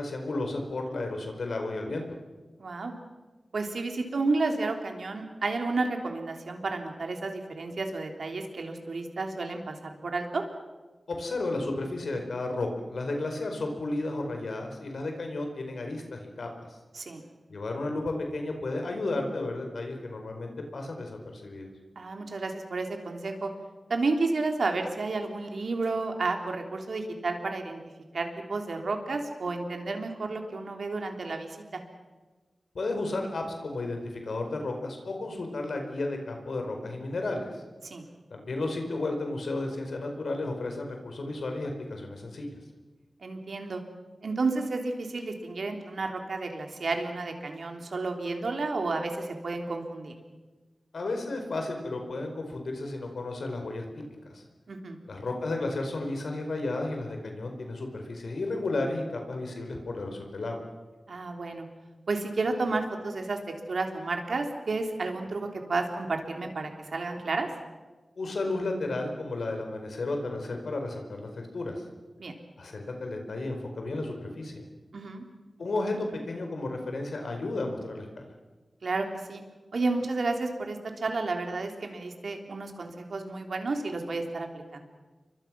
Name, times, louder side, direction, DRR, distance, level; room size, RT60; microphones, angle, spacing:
voice 1, 0.0-2.0 11.1-16.8 17.5-21.7 32.7-37.6 38.3-42.6 50.9-53.8 54.2-54.4 55.1-60.6 68.2-71.9 72.6-74.6 75.6-78.3, left 2 dB, 85° left, 4 dB, 4.6 m, -33 dB
voice 2, 2.6-2.9 3.5-10.4 16.9-17.2 22.0-23.5 23.9-27.8 28.1-31.8 37.8-38.0 43.2-43.8 44.2-50.2 54.7-55.0 61.1-61.7 62.1-63.4 63.7-67.5 72.2-72.3 74.9-75.3 78.8-79.4 79.7-84.8, right 3 dB, 80° right, 4 dB, 3.5 m, -31 dB
29.5 x 24.0 x 6.2 m, 1.3 s
wide cardioid pair, 85°, 0 cm